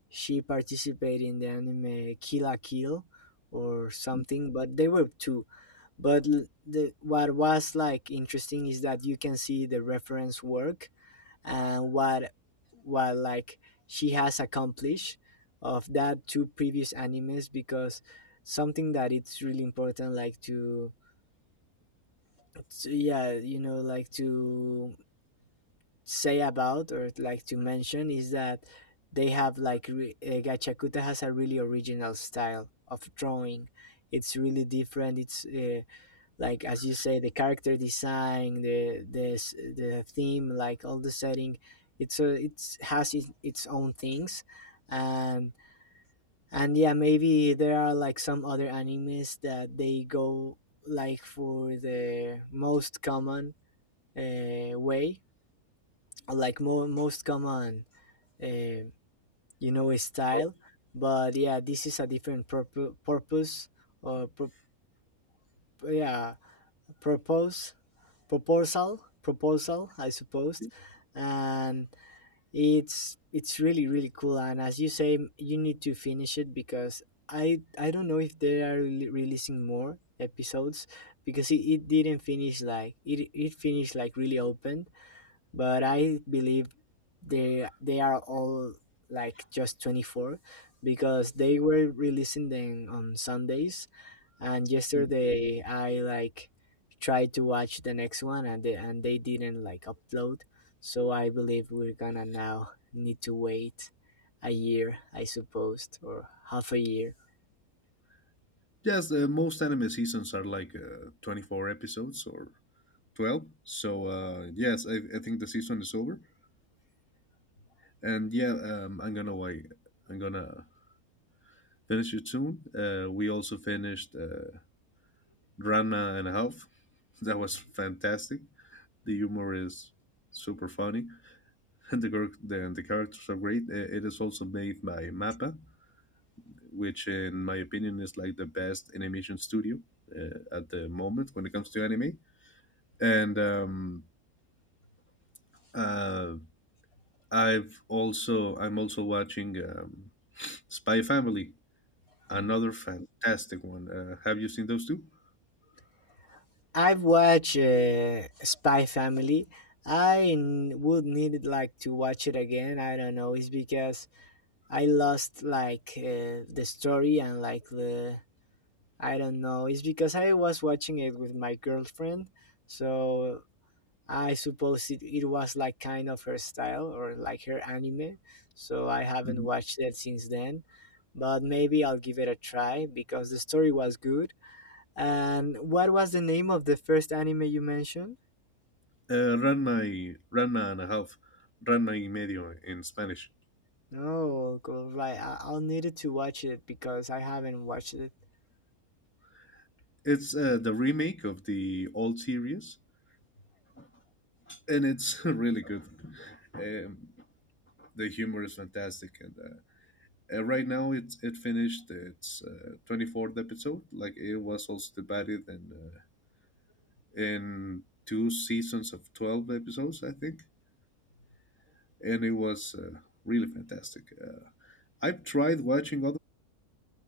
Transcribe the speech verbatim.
She participated in the anime Kill la Kill or something, but they were two. But l- the what was like interesting is that you can see the reference work and what what like she has accomplished of that two previous animes, because something that it's really important like to, to yeah, you know, like to say about or like to mention is that they have like re- uh, Gachakuta has a really original style of drawing. It's really different. It's uh, like as you say, the character design, the the s- the theme, like all the setting. It's a, it's has its, its own things, and and yeah, maybe there are like some other animes that they go like for the most common uh, way, like mo- most common uh, you know style. But yeah, this is a different purpo- purpose or pro- yeah, purpose, proposal proposal I suppose. And it's it's really really cool, and as you say, you need to finish it because i i don't know if they are re- releasing more episodes, because it, it didn't finish like it, it finished like really open. But I believe they they are all like just twenty-four, because they were releasing them on Sundays, and yesterday I like tried to watch the next one, and they and they didn't like upload. So I believe we're gonna now need to wait a year, I suppose, or half a year. Yes, uh, most anime seasons are like uh, twenty-four episodes or twelve. So uh, yes, I, I think the season is over. And yeah, um, I'm gonna like I'm gonna finish it soon. Uh, we also finished uh, Ranma and a half. That was fantastic. The humor is super funny, and the gir- the, the characters are great. Uh, It is also made by Mappa, which, in my opinion, is like the best animation studio uh, at the moment when it comes to anime. And um, uh, I've also I'm also watching um, Spy Family, another fantastic one. Uh, have you seen those two? I've watched uh, Spy Family. I n- would need like to watch it again. I don't know. It's because I lost like uh, the story and like the, I don't know. It's because I was watching it with my girlfriend, so I suppose it, it was like kind of her style or like her anime. So I haven't Mhm. watched it since then, but maybe I'll give it a try because the story was good. And what was the name of the first anime you mentioned? Uh, Ranma y, Ranma and a half, Ranma y medio in Spanish. Oh, cool. Right. I- I'll need it to watch it because I haven't watched it. It's uh, the remake of the old series, and it's really good. Um, the humor is fantastic, and uh, uh, right now it's it finished its uh, twenty-fourth episode. Like it was also divided in uh, in two seasons of twelve episodes, I think, and it was uh, really fantastic. Uh, I've tried watching other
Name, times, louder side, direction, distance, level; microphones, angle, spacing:
voice 1, 0.1-3.0 3.5-10.8 11.4-12.3 12.7-13.4 13.9-15.1 15.6-20.9 22.5-25.0 26.1-28.8 29.1-36.1 36.4-41.7 42.0-45.5 46.5-50.5 50.8-53.5 54.2-55.2 56.3-57.8 58.4-58.9 59.6-60.5 60.9-63.7 64.0-64.5 65.8-66.5 67.0-67.7 68.3-72.2 72.5-77.0 77.3-85.2 85.5-86.7 87.2-88.8 89.1-96.5 97.0-100.4 100.8-103.9 104.4-107.1 152.3-152.5 156.3-156.4 156.7-164.1 164.7-168.2 169.0-172.3 172.7-173.4 174.1-180.6 181.1-188.2 193.9-198.1, left 2 dB, 65° left, 5.9 m, -29 dB
voice 2, 108.8-112.5 113.2-116.3 118.0-119.7 120.1-120.6 121.9-124.6 125.6-126.7 127.2-128.5 128.7-129.9 130.3-131.4 131.8-135.7 136.5-139.8 140.1-142.2 143.0-144.1 145.7-146.5 147.3-150.0 150.4-151.5 152.3-155.1 179.2-179.5 189.1-191.1 191.6-193.3 199.3-199.4 200.0-202.8 203.8-203.9 204.5-207.1 207.8-209.6 210.3-216.0 217.1-220.4 222.0-224.5 225.0-226.2, equal, 5° left, 2.3 m, -32 dB
omnidirectional pair, 1.6 m